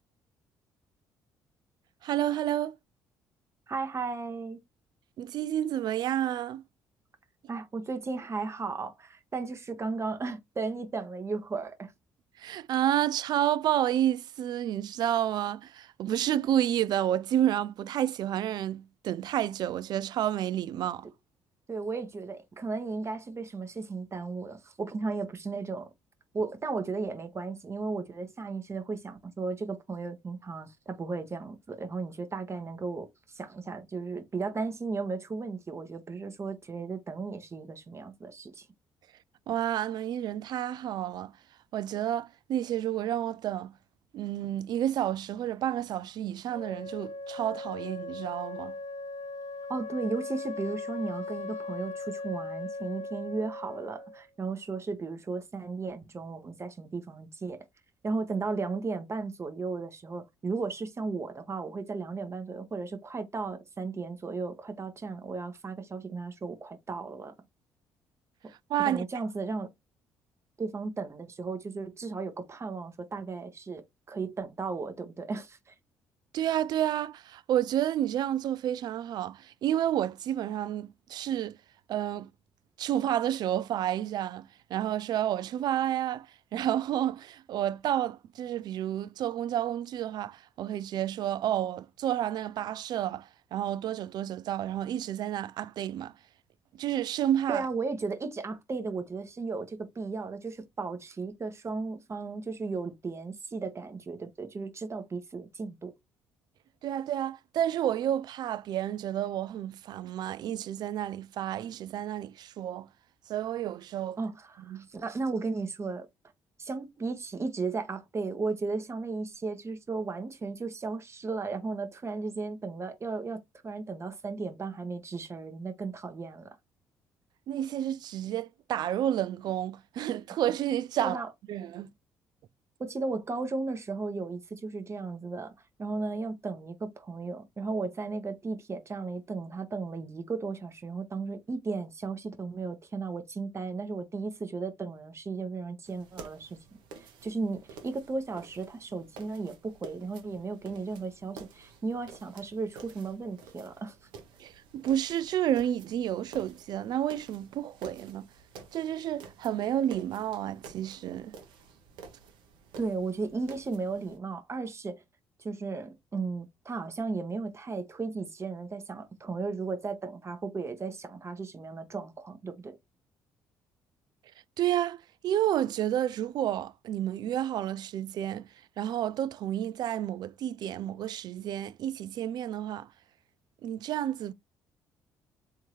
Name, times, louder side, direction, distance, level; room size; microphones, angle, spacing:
voice 1, 2.0-2.8 5.2-6.6 12.4-21.1 39.5-41.3 41.7-43.7 44.1-48.8 68.7-69.0 76.3-81.5 81.9-82.3 82.8-86.3 86.5-96.1 96.7-97.7 106.8-112.9 113.3-114.2 114.7-114.9 127.5-131.2 131.5-131.9 154.4-158.3 158.7-161.4 174.6-178.5 178.8-182.9 183.6-184.3, right 11 dB, 60° right, 0.3 m, -30 dB
voice 2, 3.7-4.6 7.5-11.9 21.7-25.9 26.3-38.7 49.7-57.6 58.0-67.3 68.8-69.7 70.6-75.7 97.5-106.0 114.2-116.1 116.6-126.5 131.0-131.3 132.8-135.5 135.8-146.6 147.0-153.9 162.8-165.0 165.4-172.8, right 4 dB, 35° right, 1.0 m, -35 dB
Wind instrument woodwind instrument, 46.5-54.2, left 3 dB, 55° left, 1.0 m, -39 dB
sound 1, 145.8-164.2, right 5 dB, 75° right, 1.0 m, -51 dB
3.5 x 2.8 x 3.1 m
hypercardioid pair, 60°, 8 cm